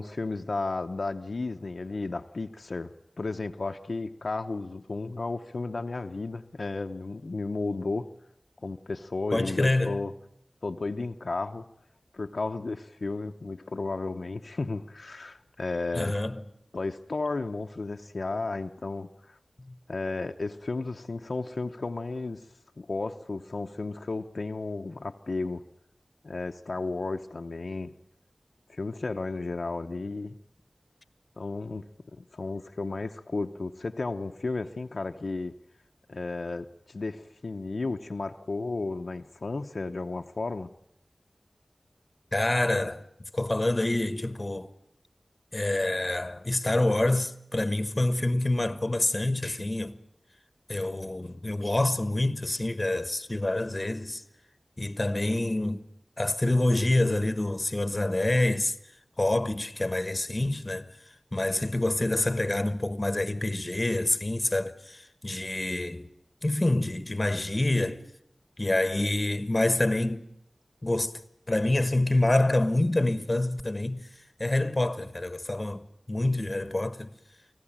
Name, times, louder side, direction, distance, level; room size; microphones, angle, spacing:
voice 1, 0.0-8.1 8.6-10.1 10.6-11.6 12.1-16.1 16.7-19.4 19.9-22.4 22.8-25.6 26.2-27.9 28.7-30.4 31.4-31.9 32.2-35.5 36.1-40.7, left 3 dB, 80° left, 0.8 m, -33 dB
voice 2, 9.3-10.1 15.9-16.4 19.6-19.8 42.3-43.1 43.3-44.7 45.5-50.0 50.7-54.2 54.8-55.9 56.2-58.7 59.2-60.9 61.3-66.1 66.4-68.0 68.6-70.3 70.8-71.2 71.5-74.1 74.4-77.1, left 2 dB, 35° left, 1.4 m, -27 dB
25.0 x 16.5 x 8.9 m
wide cardioid pair, 50°, 0 cm